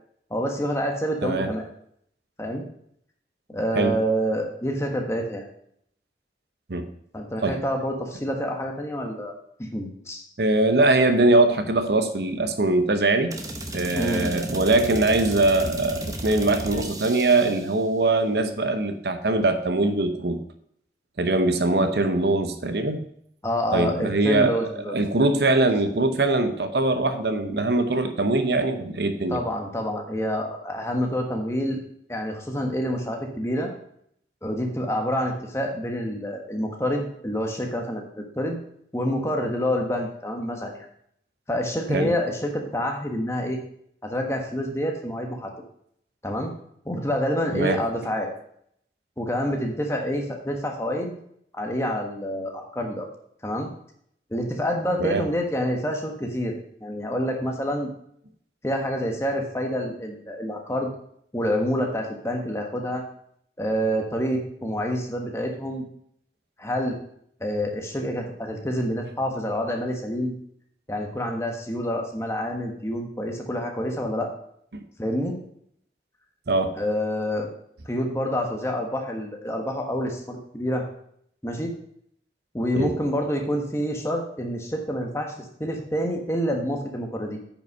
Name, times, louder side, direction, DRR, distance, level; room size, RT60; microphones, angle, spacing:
voice 1, 0.3-1.7 2.4-2.6 3.5-5.4 7.1-9.3 9.6-10.2 13.9-14.4 23.4-24.9 29.3-31.8 32.1-33.7 34.4-38.0 38.4-38.6 38.9-40.8 41.5-43.6 44.0-45.5 46.2-46.5 46.8-48.3 49.2-51.1 51.5-53.1 53.4-53.7 54.3-57.9 58.6-60.9 61.3-63.0 63.6-65.9 66.6-67.0 67.4-70.3 70.9-74.3 75.0-75.4 76.8-77.5 77.8-80.8 81.4-81.7 82.5-85.3 85.6-87.4, equal, 15° left, 2 dB, 1.3 m, -27 dB
voice 2, 1.2-1.5 3.7-3.9 6.7-6.9 7.4-7.6 10.4-13.3 13.7-20.4 21.2-23.0 23.7-29.4 41.9-42.1 47.5-47.8 55.0-55.3 74.7-74.8 76.5-76.8 82.8-82.9, right 2 dB, 70° right, 9 dB, 0.8 m, -22 dB
sound 1, 13.3-17.8, right 1 dB, 20° right, 0.8 m, -34 dB
8.9 x 5.6 x 5.5 m, 0.68 s
head